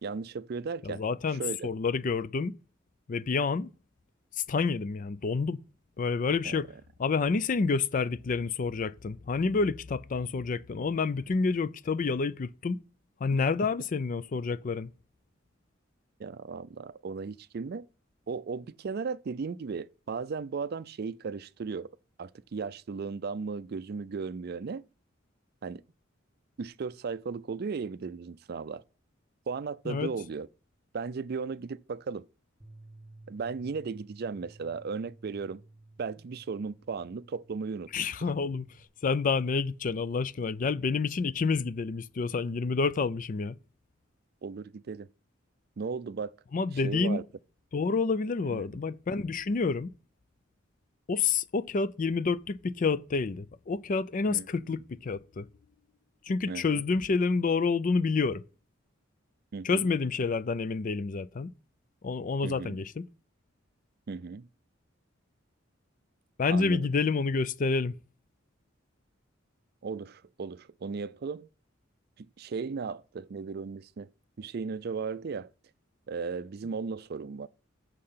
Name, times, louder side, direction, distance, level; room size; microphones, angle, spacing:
voice 1, 0.0-1.0 1.3-1.7 6.4-6.6 16.2-17.9 18.3-21.9 22.2-24.8 25.6-25.8 26.6-28.8 29.5-30.5 30.9-32.3 33.3-35.6 36.0-37.9 44.4-45.1 45.8-46.3 46.8-47.2 48.5-48.8 54.3-54.5 56.5-56.8 59.5-59.9 62.4-62.8 64.1-64.5 66.5-66.9 69.8-71.5 72.2-74.1 74.4-75.5 76.1-77.5, right 5 dB, 55° right, 0.4 m, -36 dB
voice 2, 0.9-2.5 3.1-3.7 4.4-5.6 6.0-6.7 7.0-12.8 13.2-14.9 29.9-30.1 37.9-38.6 39.0-43.6 46.5-47.2 47.7-49.9 51.1-55.5 56.3-58.4 59.6-61.5 62.0-63.1 66.4-68.0, left 4 dB, 40° left, 0.4 m, -28 dB
Bass guitar, 32.6-38.8, right 2 dB, 5° right, 1.5 m, -54 dB
8.6 x 6.6 x 5.6 m
head